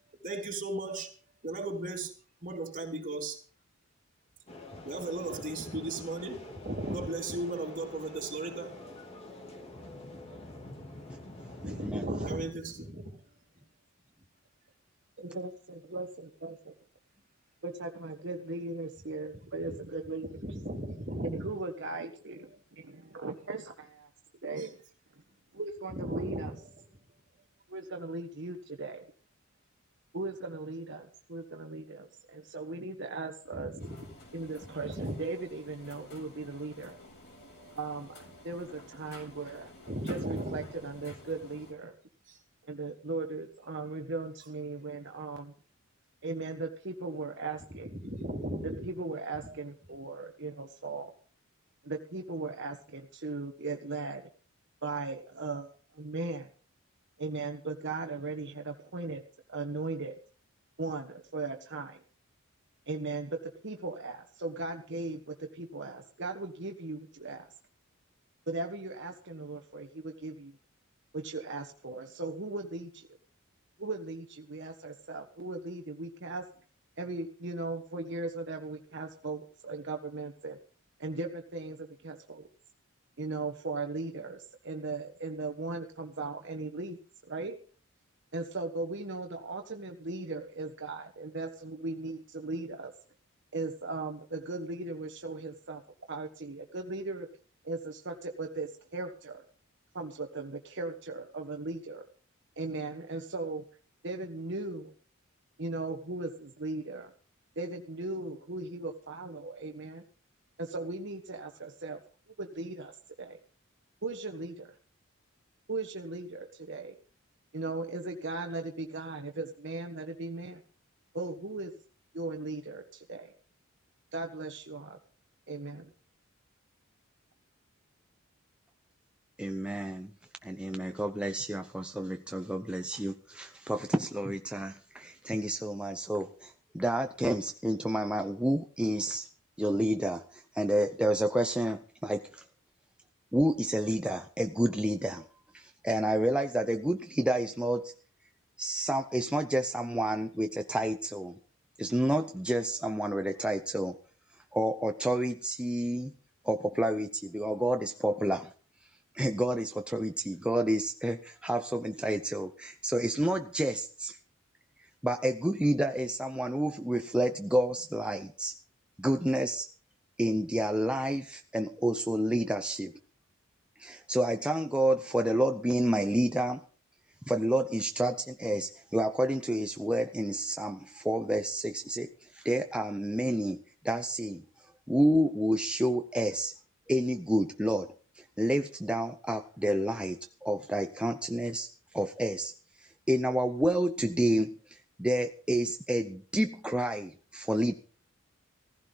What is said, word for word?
Thank you so much. We're not going to waste much of time because we have a lot of things to do this morning. God bless you, woman of God, Prophetess Loretta. Have anything to Blessing, blessing, blessing. We're talking about good leaders here. What is a good leaders? And who will guide you? And the question I asked today, who is going to lead us? Who is going to lead you today? Who is going to lead us? Who is going to lead us? And so we need to ask us in this question. David even know who would be the leader. Um, there was a time where I just reflected on this good leader. And the Lord is um, revealing to me when, um, amen, the people were asking, the people were asking for, you know, Saul. The people were asking to get led by a, a man, amen. But God already had appointed, anointed one for that time, amen. But the people asked, so God gave what the people asked. God will give you what you ask. Whatever you're asking the Lord for, He will give you what you ask for. So who would lead you? Who would lead you? We ask ourselves, who would lead you? We cast every, you know, for years, whatever, we cast votes in governments and, and different things, and we cast votes, you know, for our leaders. And the and the one comes out and he leads, right? And so, but we know the ultimate leader is God, and that's who we need to lead us. Is um, a good leader will show himself a quality. A good leader is instructed with his character. Comes with them, the character of a leader. Amen. And so David knew, you know, who was his leader. David knew who he would follow. Amen. And so we need to ask ourselves, who would lead us today? Who is your leader? Who is your leader today? You know, is it God? Let it be God. If it's man, let it be man. Oh, who is your leader today? God bless you all. Amen. Amen and amen. God bless you, Apostle Victor. God bless you, Prophetess Loretta. Thank you so much. So that came into my mind. Who is your leader? And uh, there was a question like, who is a leader, a good leader? And I realized that a good leader is not some. It's not just someone with a title. It's not just someone with a title or authority or popularity, because God is popular. God is authority. God is uh, have so many titles. So it's not just, but a good leader is someone who reflects God's light, goodness in their life, and also leadership. So I thank God for the Lord being my leader, for the Lord instructing us, according to His word in Psalm four verse six. He said, there are many that say, who will show us any good, Lord? Lift down up the light of thy countenance of us. In our world today, there is a deep cry for lead.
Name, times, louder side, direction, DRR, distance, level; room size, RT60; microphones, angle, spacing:
voice 1, 0.2-1.1 1.4-2.1 2.4-3.4 4.7-9.2 9.7-9.9 11.6-13.2 19.6-19.8 20.3-21.5 24.6-24.7 25.9-26.6 33.5-34.1 34.8-35.1 36.9-37.0 37.4-37.8 39.9-40.6 42.3-42.4 48.0-48.8 49.4-49.5, right 1 dB, 40° right, 0 dB, 3.8 m, -36 dB
sound 1, 4.5-11.9, left 2 dB, 30° left, 2.9 m, -47 dB
voice 2, 15.2-16.7 17.6-20.3 21.2-24.1 24.4-24.8 25.5-26.5 27.7-29.0 30.1-33.7 34.3-36.9 37.7-39.7 40.0-41.9 42.7-45.5 46.2-47.9 48.8-51.1 51.8-54.2 54.8-56.5 57.2-59.2 59.5-60.2 60.8-62.0 62.9-67.5 68.5-70.5 71.1-73.1 73.8-76.4 77.0-80.6 81.0-82.4 83.2-87.0 87.3-87.6 88.3-92.9 93.5-95.8 96.1-97.3 97.6-99.4 99.9-102.0 102.6-103.6 104.0-104.9 105.6-107.1 107.5-110.0 110.6-112.0 112.4-112.9 113.2-113.4 114.0-114.7 115.7-117.0 117.5-120.6 121.1-121.7 122.1-123.3 124.1-125.0 125.5-125.9, right 3 dB, 55° right, 4 dB, 1.4 m, -38 dB
sound 2, 33.8-41.7, left 2 dB, 50° left, 7.4 m, -53 dB
voice 3, 129.4-130.1 130.4-139.3 139.6-142.4 143.3-145.2 145.5-147.9 148.6-151.4 151.8-154.0 154.5-156.1 156.4-158.5 159.1-164.2 165.0-168.5 169.0-169.7 170.2-172.9 173.8-176.6 177.3-183.6 183.8-184.4 184.9-186.5 186.9-187.9 188.4-191.7 191.9-192.5 192.8-197.7, right 1 dB, 5° right, 5 dB, 0.7 m, -29 dB
17.5 x 15.5 x 4.0 m, 0.40 s
head